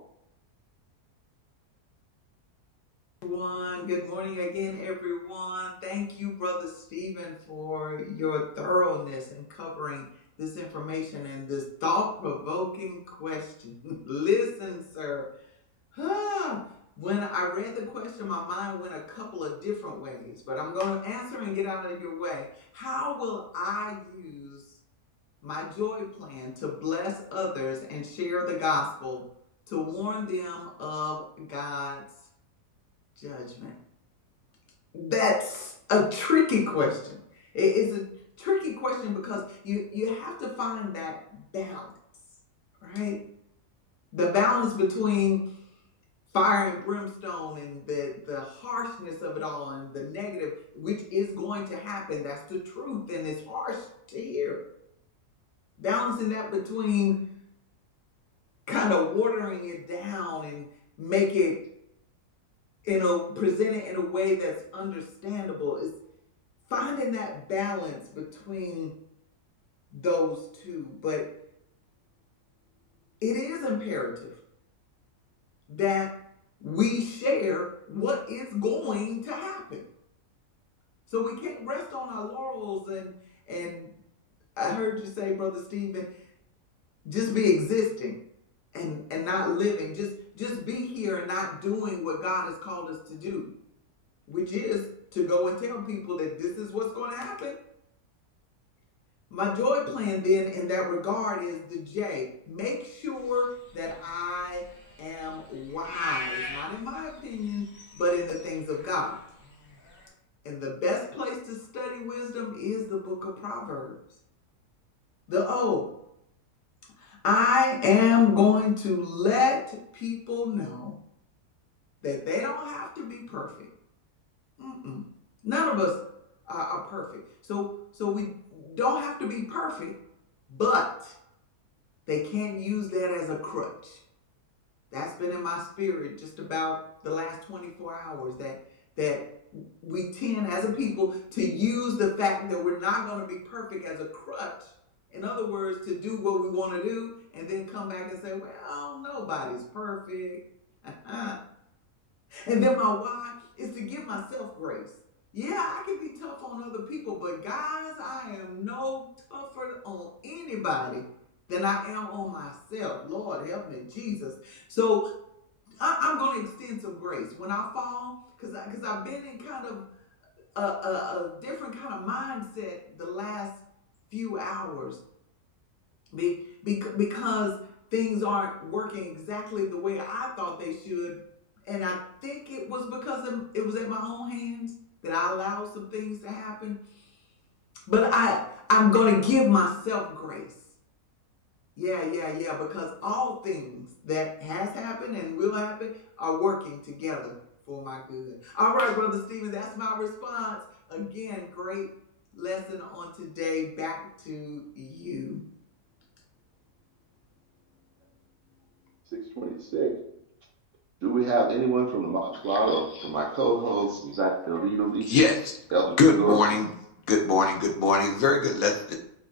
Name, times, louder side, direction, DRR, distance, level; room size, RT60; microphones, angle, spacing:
voice 1, 3.2-10.0 10.4-15.3 15.9-16.6 17.0-22.5 22.7-24.6 25.4-29.2 29.7-32.0 33.2-33.7 34.9-37.2 37.5-38.1 38.4-41.2 41.5-41.9 42.8-43.2 44.1-45.4 46.3-54.6 55.8-57.2 58.7-60.6 61.0-61.6 62.8-65.9 66.7-68.9 69.9-71.2 73.2-74.3 75.7-76.1 76.6-79.8 81.1-83.1 83.5-83.9 84.6-86.1 87.0-88.1 88.7-93.5 94.3-94.9 95.1-97.5 99.3-104.7 105.0-107.7 107.9-109.2 110.4-114.0 115.3-115.8 117.0-121.0 122.0-123.7 124.6-125.0 125.4-126.0 126.5-127.7 127.9-129.9 130.5-131.1 132.1-134.0 134.9-138.6 139.0-139.2 139.5-144.5 145.1-150.4 150.8-151.4 152.3-154.8 155.3-159.0 159.3-161.0 161.5-165.1 165.8-169.8 170.6-173.5 174.1-175.0 176.1-176.4 176.6-177.6 177.9-181.2 181.7-184.7 185.0-186.8 187.9-190.5 191.8-195.9 196.2-197.3 197.7-200.6 200.9-201.9 202.4-205.4, left 5 dB, 90° left, 0 dB, 1.4 m, -29 dB
sound 1, 103.2-110.1, left 3 dB, 50° left, 0.7 m, -41 dB
voice 2, 209.1-210.0 211.0-215.1 215.7-216.4, right 3 dB, 70° right, 0 dB, 0.8 m, -26 dB
voice 3, 212.5-213.1 215.1-215.5 216.0-216.7 217.1-219.0, left 4 dB, 70° left, 3 dB, 0.9 m, -23 dB
4.1 x 2.2 x 2.5 m, 0.73 s
omnidirectional pair, 1.7 m